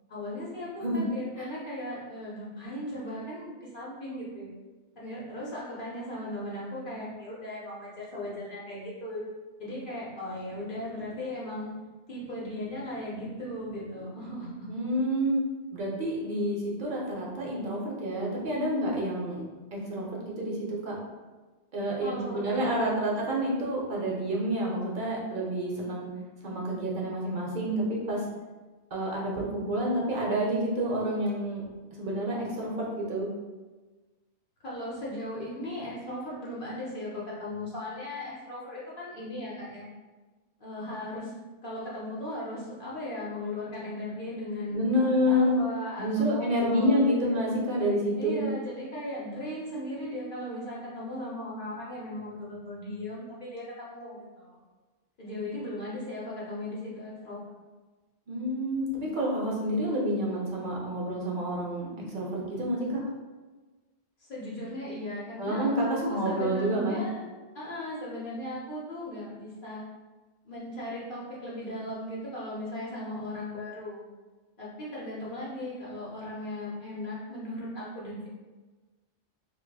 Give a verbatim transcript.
Awalnya sih aku kaget karena kayak, eee, ngapain coba, kan di samping gitu. Ternya terus aku tanya sama temen aku kayak, ya udah emang wajar sewajarnya kayak gitu. Jadi kayak, oh ya udah berarti emang tipe dianya kayak gitu, gitu. Mmm, berarti di situ rata-rata introvert ya? Tapi ada nggak yang ekstrovert gitu di situ, Kak? Eee, yang Oh, sebenarnya ada. rata-rata kan itu pada diem ya, maksudnya lebih senang sama kegiatannya masing-masing, tapi pas, eee, ada perkumpulan tapi ada aja gitu orang yang sebenarnya ekstrovert gitu. Kalau sejauh ini ekstrovert belum ada sih aku ketemu, soalnya ekstrovert itu kan ini ya, Kak, ya, eee, harus kalau ketemu tuh harus apa ya, mengeluarkan energi dengan Bener, ketawa atau justru energinya ngobrol gitu gitu. nggak sih, Kak, dari situ? Iya, jadi kayak drain sendiri dia kalau misalnya ketemu sama orang-orang yang memang betul-betul diem, tapi dia ketemu gitu. Sejauh ini belum ada sih aku ketemu di situ ekstrovert. Mmm, tapi kalau Kakak sendiri lebih nyaman sama ngobrol sama orang ekstrovert gitu nggak sih, Kak? Sejujurnya iya, Soalnya kan karena Kakak suka aku ngobrol juga kan? sebenarnya heeh, sebenarnya aku tuh nggak bisa mencari topik lebih dalam gitu kalau misalnya sama orang baru. Tapi tergantung lagi kalau orangnya enak menurut aku dan fit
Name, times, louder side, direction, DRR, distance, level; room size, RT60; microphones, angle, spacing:
voice 1, 0.1-4.5 5.0-9.3 9.6-11.7 12.1-14.7 22.0-22.9 24.1-24.3 34.6-39.9 40.6-41.3 41.6-47.4 48.2-54.6 55.2-57.4 64.2-67.2 67.5-69.8 70.4-74.1 74.6-78.3, left 1 dB, 50° left, -7 dB, 0.8 m, -37 dB
voice 2, 14.7-15.4 15.7-19.4 19.7-20.1 20.4-21.0 21.7-26.1 26.4-28.2 28.9-31.6 32.0-33.3 44.7-45.5 46.0-48.4 58.3-63.0 65.4-67.0, equal, 50° right, -4 dB, 0.8 m, -28 dB
2.6 x 2.3 x 3.9 m, 1.3 s
omnidirectional pair, 1.2 m